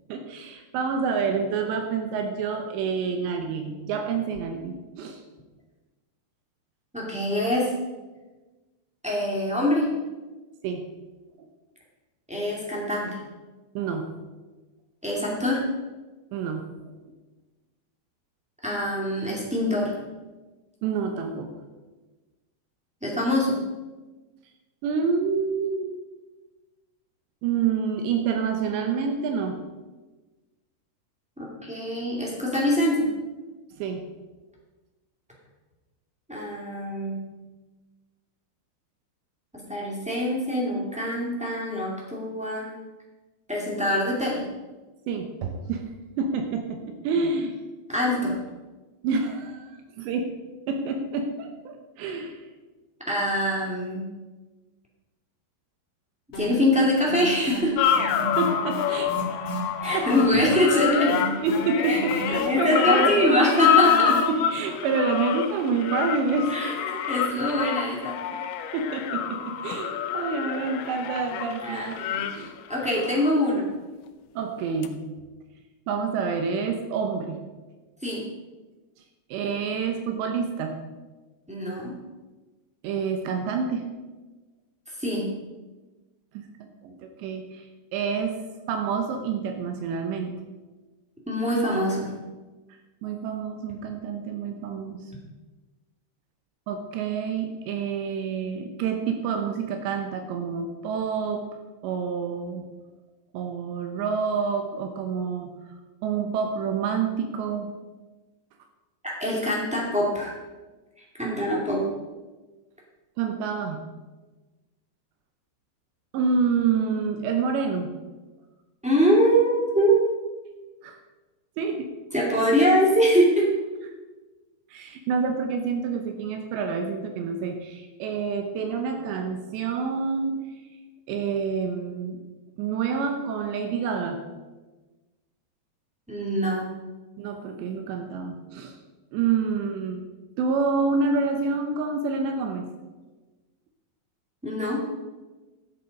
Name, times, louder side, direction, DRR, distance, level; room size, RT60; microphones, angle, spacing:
voice 1, 0.1-5.2 10.6-10.9 13.8-14.1 16.3-16.7 20.8-21.5 24.8-25.9 27.4-29.6 33.8-34.1 45.1-45.9 46.2-47.6 49.0-50.3 50.7-52.4 58.4-59.5 59.9-60.1 61.1-61.2 61.4-63.2 64.3-66.6 68.3-68.4 68.7-72.0 72.3-72.5 74.4-75.0 75.9-77.4 79.3-80.8 82.8-83.9 86.3-86.9 87.2-87.7 87.9-88.4 88.7-90.3 93.0-95.0 96.7-101.5 101.8-102.6 103.3-105.5 106.0-107.7 111.2-111.4 113.2-113.8 116.1-117.9 120.8-121.0 121.6-121.9 124.7-130.4 131.1-132.2 132.6-134.2 137.2-138.8 139.1-140.0 140.4-142.6, right 5 dB, 80° right, 5 dB, 3.1 m, -28 dB
voice 2, 6.9-7.7 9.0-9.9 12.3-13.2 15.0-15.6 18.6-19.9 23.0-23.6 31.4-33.1 36.3-37.3 39.7-42.7 43.5-44.4 47.9-48.3 53.1-54.0 56.3-57.7 59.8-61.1 61.9-62.0 62.4-64.1 66.5-68.2 71.6-72.3 72.7-73.7 78.0-78.2 81.5-81.9 85.0-85.3 91.3-92.1 109.2-110.3 111.2-111.8 118.8-120.0 122.1-123.5 136.1-136.7 144.4-144.8, equal, 5° right, -4 dB, 0.5 m, -24 dB
sound 1, 56.3-56.8 57.1-64.2, right 1 dB, 35° left, 3.6 m, -35 dB
sound 2, 57.8-73.3 74.8-74.9, left 9 dB, 85° left, 3.1 m, -27 dB
12.5 x 8.0 x 5.3 m, 1.2 s
omnidirectional pair, 5.1 m